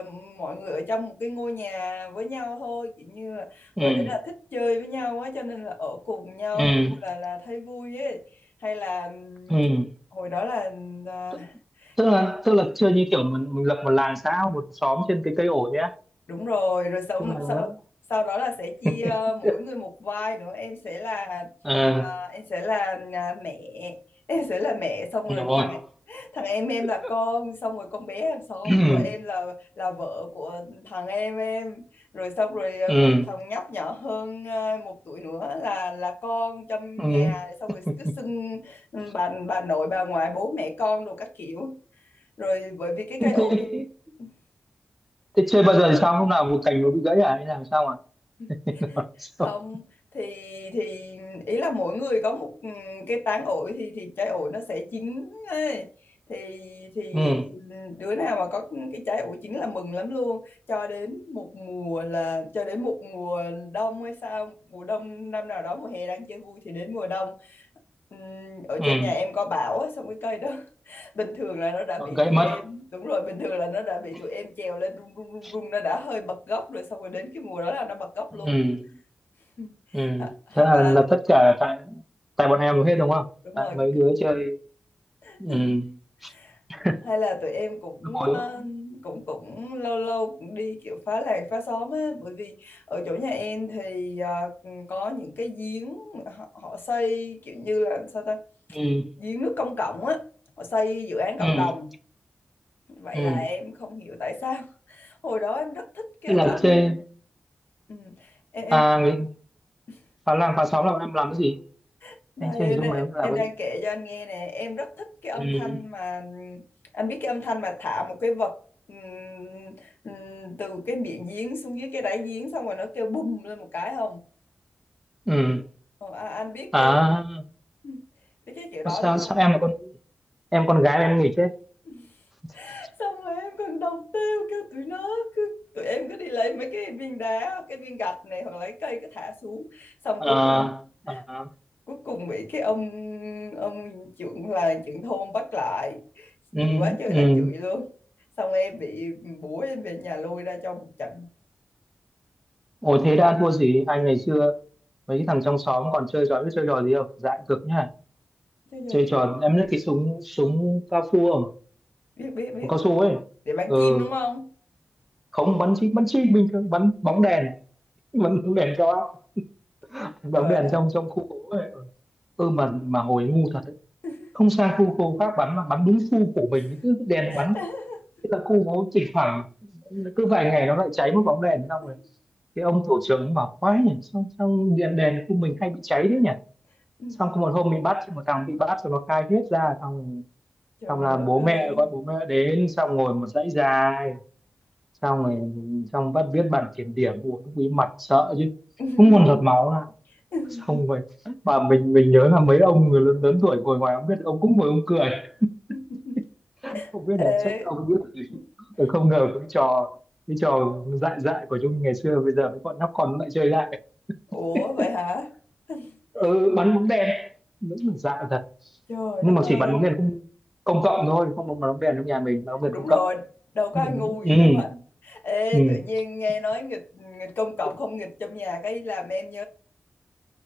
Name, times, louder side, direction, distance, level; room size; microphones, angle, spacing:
voice 1, 0.0-8.2 8.6-9.7 10.1-11.5 11.8-12.3 16.3-17.7 18.1-21.5 22.0-24.0 24.3-25.8 26.1-31.8 32.1-41.7 42.4-43.7 44.2-44.3 48.4-48.5 48.9-49.0 49.4-49.8 50.1-55.9 56.3-67.7 68.1-78.5 79.6-81.1 83.4-83.9 85.2-85.8 86.2-86.6 87.0-98.4 99.2-100.3 100.6-101.9 102.9-106.9 107.9-108.8 109.9-110.0 112.0-116.6 116.9-118.6 118.9-124.2 126.0-127.0 127.8-128.0 128.5-129.3 131.9-132.1 132.5-140.7 141.1-141.2 141.9-146.3 146.6-147.9 148.4-151.3 158.7-159.2 162.2-162.7 163.5-164.4 170.3-170.8 174.0-174.3 177.3-178.0 187.0-187.3 190.8-191.9 198.8-199.3 200.3-200.8 205.7-206.2 206.7-206.9 207.2-207.7 214.3-215.3 215.7-216.0 218.9-219.8 222.7-223.2 223.5-224.8 225.1-229.4, left 3 dB, 70° left, 0.9 m, -30 dB
voice 2, 3.8-4.1 6.5-7.0 9.5-9.9 11.3-11.4 12.0-15.9 17.2-17.7 19.0-19.1 19.4-19.6 21.6-22.1 25.3-25.8 28.6-29.1 32.9-33.2 37.0-37.3 37.9-38.1 43.2-43.9 45.3-48.0 48.5-49.5 57.1-57.5 68.8-69.1 72.1-72.6 75.4-75.5 78.4-78.9 79.9-80.3 80.6-82.0 82.4-83.3 83.6-84.6 85.4-85.9 86.2-86.3 86.7-87.0 88.1-88.4 98.8-99.1 101.4-101.7 103.1-103.5 106.3-107.0 108.7-109.3 110.3-111.6 112.4-113.4 115.4-115.8 125.3-125.7 126.7-127.4 128.8-129.9 130.5-131.5 140.2-140.8 141.1-141.5 146.5-147.5 152.8-154.6 155.1-157.9 158.9-161.5 162.6-163.2 163.7-164.1 165.3-167.6 168.1-169.2 169.9-171.9 172.4-173.7 174.4-177.6 178.2-179.5 179.9-182.0 182.6-186.4 187.2-190.2 190.9-194.2 195.0-198.5 199.0-199.9 200.7-205.6 206.6-207.3 207.7-208.3 208.8-210.0 210.3-213.8 216.2-217.3 217.6-218.4 219.2-220.2 220.7-223.0 223.8-224.6 225.5-225.8, equal, 5° right, 0.3 m, -22 dB
5.8 x 2.0 x 2.5 m
wide cardioid pair, 115°, 4 cm